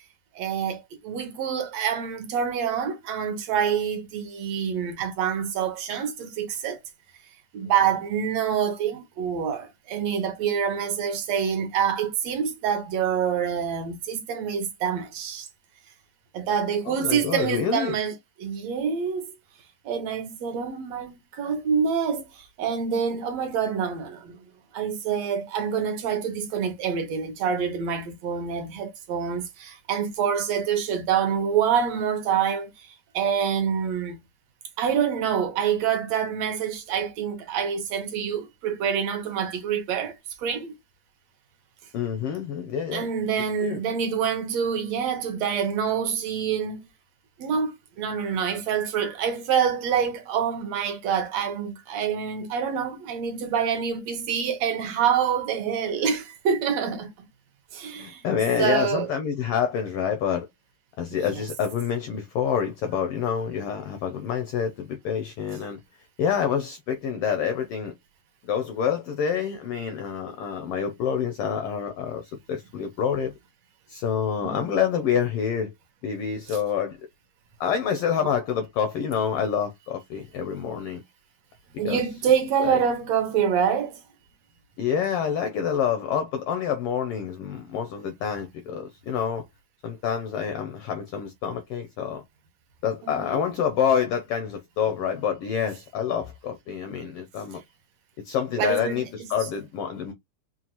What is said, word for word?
Uh, we could um, turn it on and try the um, advanced options to fix it, but nothing worked. And it appeared a message saying, uh, "It seems that your um, system is damaged." That the Oh whole my system god, is really? damaged. Yes. And I said, "Oh my goodness." And then, "Oh my god, no, no, no, no, no." I said, "I'm gonna try to disconnect everything, the charger, the microphone, and headphones, and force it to shut down one more time." And I don't know. I got that message, I think I sent to you, preparing automatic repair screen. Mm-hmm. Yeah, yeah. And It's then weird. then it went to, yeah, to diagnosing. No, no, no, no. I felt fr- I felt like, oh my god, I'm I I don't know. I need to buy a new P C, and how the hell? I mean, yeah, So sometimes it happens, right? But as the, as this, as we yes, mentioned before, it's about, you know, you ha- have a good mindset to be patient, and yeah, I was expecting that everything goes well today. I mean, uh, uh, my uploadings are, are, are successfully uploaded, so I'm glad that we are here, B B. So I myself have a cup of coffee. You know, I love coffee every morning you because take a lot like of coffee, right? yeah, I like it a lot, oh, but only at mornings m- most of the times because you know sometimes I am having some stomach ache, so that I I want to avoid that kinds of stuff, right? But yes, I love coffee. I mean, it's I'm a, it's something But that I need to start it's the, mo- the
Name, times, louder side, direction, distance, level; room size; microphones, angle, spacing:
voice 1, 0.3-6.8 7.5-15.5 16.3-18.1 18.4-19.3 19.9-24.4 24.7-34.2 34.8-40.7 42.9-46.8 47.4-57.1 57.7-58.2 58.6-59.1 61.1-61.4 74.4-74.7 76.5-76.6 78.2-78.3 81.8-84.0 93.0-93.5 98.6-99.3, right 7 dB, 70° right, 2.1 m, -26 dB
voice 2, 16.9-17.9 41.9-43.1 43.6-43.8 58.0-60.5 61.0-65.8 66.2-67.9 68.5-73.3 73.9-75.7 76.0-77.0 77.6-81.0 81.8-82.0 82.6-82.8 84.8-89.4 89.8-92.2 92.8-97.6 98.2-100.1, left 7 dB, 80° left, 1.3 m, -27 dB
5.5 x 2.5 x 2.8 m
omnidirectional pair, 3.3 m